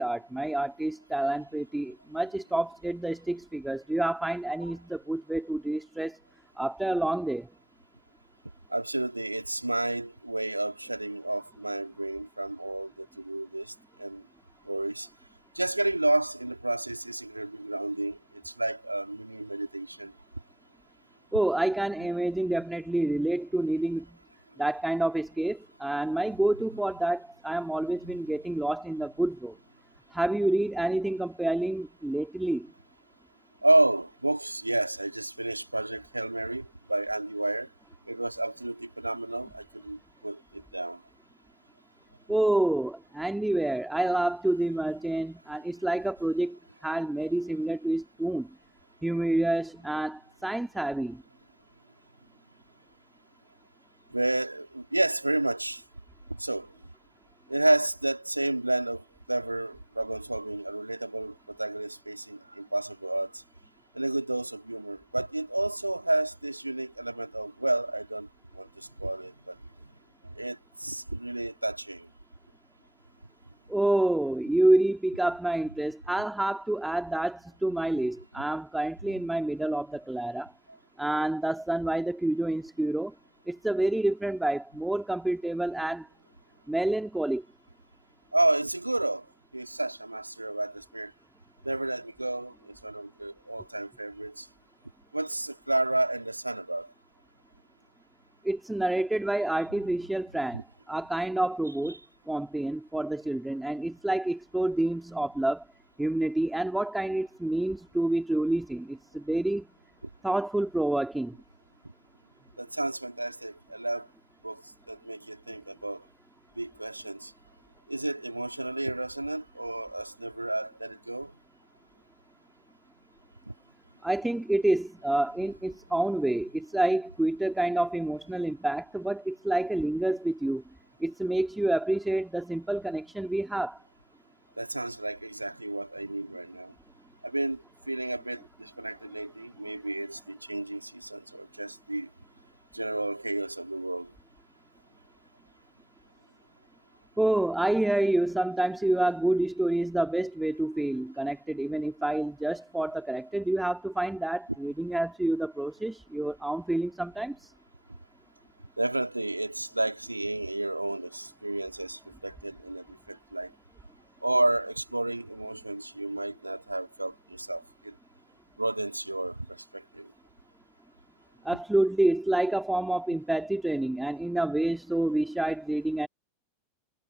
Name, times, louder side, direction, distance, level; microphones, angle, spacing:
voice 1, 0.0-6.2 6.6-7.5 21.3-24.2 24.6-29.6 30.1-32.7 42.3-48.5 49.0-51.2 73.7-80.5 81.0-83.1 83.5-86.1 86.7-87.4 98.4-102.0 102.3-105.6 106.0-109.6 110.2-111.4 124.0-130.6 131.0-133.8 147.2-157.5 171.4-176.1, right 1 dB, 5° right, 3.5 m, -28 dB
voice 2, 8.7-13.7 14.0-14.2 14.6-15.1 15.5-18.2 18.4-20.1 33.6-37.7 38.1-41.0 54.1-55.8 56.4-56.7 57.5-63.4 63.9-68.3 68.6-69.5 70.3-72.1 88.3-89.3 89.5-91.1 91.6-94.5 95.1-96.9 100.5-100.6 112.6-114.1 114.4-114.6 114.9-116.0 116.6-117.3 117.9-121.3 123.5-123.6 134.6-136.7 137.2-142.1 142.7-144.1 158.8-163.5 164.2-167.9 168.6-170.1, right 2 dB, 85° right, 4.8 m, -31 dB
figure-of-eight pair, 90°, 0 cm